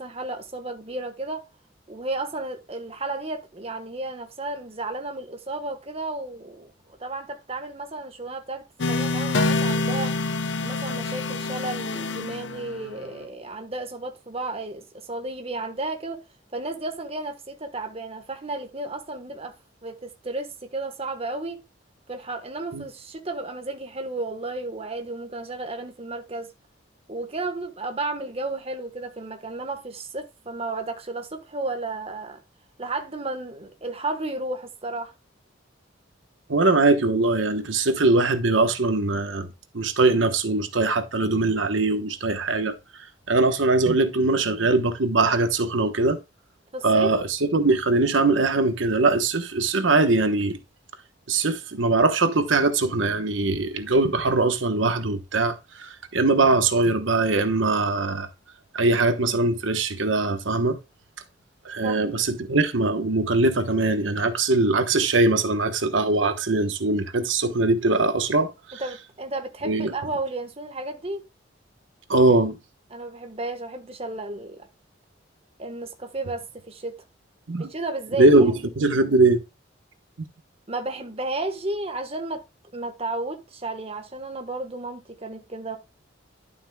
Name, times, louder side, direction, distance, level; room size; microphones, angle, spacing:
voice 1, 0.0-1.5 1.9-6.7 7.0-10.1 10.6-16.2 16.5-19.5 19.8-21.6 22.1-26.5 27.1-32.4 32.8-35.1 46.7-47.1 61.8-62.1 68.8-71.2 72.9-74.7 75.6-77.0 77.6-78.5 80.7-82.4 82.7-85.8, right 2 dB, 30° right, 1.3 m, -33 dB
sound 1, 8.8-13.0, left 3 dB, 70° left, 0.8 m, -26 dB
voice 2, 36.5-39.5 39.7-42.8 43.3-46.2 46.8-50.6 51.3-58.3 58.7-60.8 61.6-68.8 69.6-69.9 72.1-72.6 77.5-77.7 78.2-79.4, right 3 dB, 90° right, 1.1 m, -21 dB
11.5 x 7.2 x 2.3 m
head